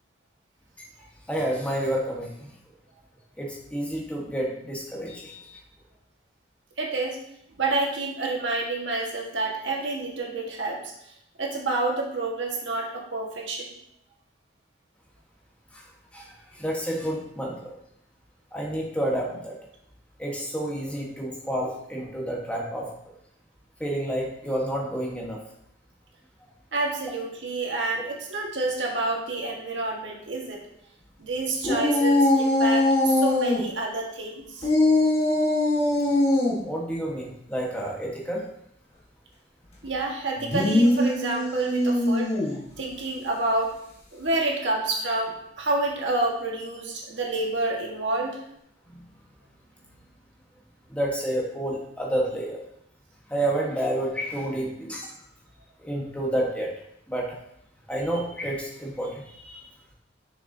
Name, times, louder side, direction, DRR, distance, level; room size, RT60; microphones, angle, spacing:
voice 1, 1.0-2.5 3.4-5.5 15.7-15.8 16.1-17.7 18.5-19.5 20.2-22.9 23.8-25.4 36.6-38.5 48.9-49.0 50.9-52.6 53.3-55.1 55.8-56.7 57.1-57.4 57.9-59.6, right 1 dB, 5° left, -2 dB, 1.3 m, -30 dB
voice 2, 6.8-7.2 7.6-10.9 11.4-13.7 26.7-30.6 31.2-34.7 39.8-42.3 42.8-43.7 44.1-48.4, right 2 dB, 85° right, -1 dB, 1.5 m, -28 dB
sound 1, 31.6-33.6 34.6-36.6 40.4-42.6, left 1 dB, 35° left, 1.4 m, -22 dB
6.6 x 6.4 x 2.7 m, 0.75 s
head